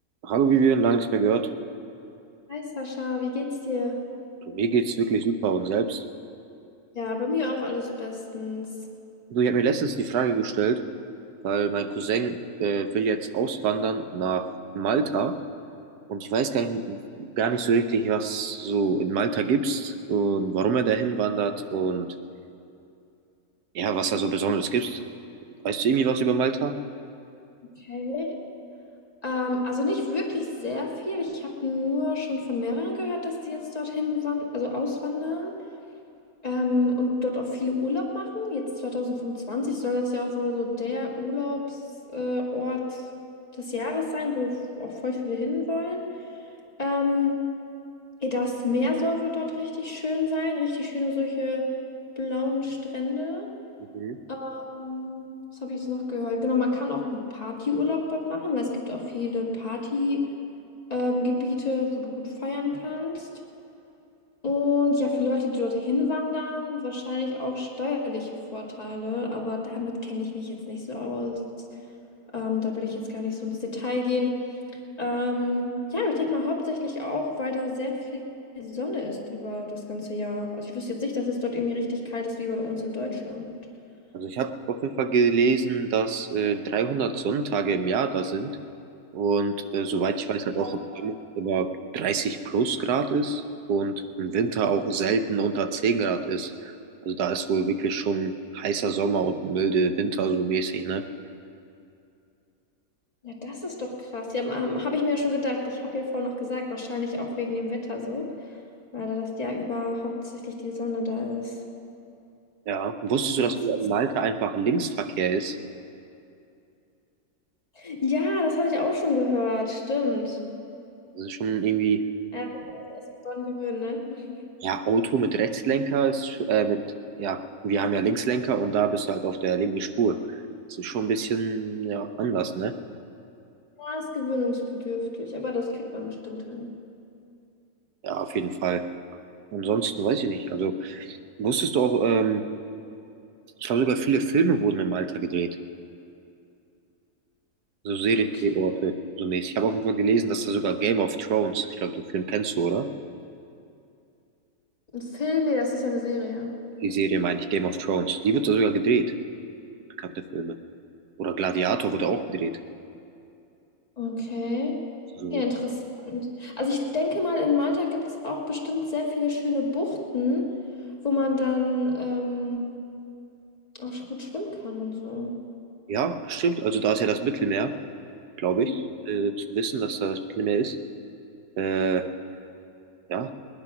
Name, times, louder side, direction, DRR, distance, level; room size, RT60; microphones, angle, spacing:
voice 1, 0.2-1.5 4.5-6.0 9.3-10.8 11.4-14.5 14.7-15.3 16.1-22.1 23.7-25.0 25.6-26.7 53.9-54.2 84.1-88.6 89.1-93.4 93.7-96.7 97.0-101.0 112.7-115.6 121.1-122.0 124.6-126.8 127.2-130.4 130.7-132.7 138.0-138.8 139.5-142.4 143.6-145.5 147.8-152.9 156.8-159.1 160.0-160.6 161.2-162.5 165.2-165.4 175.9-177.7 178.4-180.8 181.6-182.1 183.1-183.3, right 5 dB, 90° right, 9 dB, 1.3 m, -25 dB
voice 2, 2.5-4.0 6.9-8.7 27.8-28.4 29.2-35.5 36.4-41.8 42.1-43.1 43.5-46.0 46.8-47.4 48.2-51.6 52.2-53.5 54.3-55.3 55.6-60.2 60.9-63.3 64.4-71.4 72.3-74.3 75.0-78.2 78.5-83.5 90.6-91.1 103.2-108.3 108.9-111.6 113.4-113.5 117.8-120.4 122.3-124.4 133.8-136.7 148.3-148.4 154.9-156.5 164.0-164.7 165.3-170.4 170.9-172.7 173.8-175.3 178.5-178.8, left 3 dB, 25° left, -2 dB, 1.9 m, -28 dB
19.5 x 10.5 x 6.0 m, 2.6 s
omnidirectional pair, 1.6 m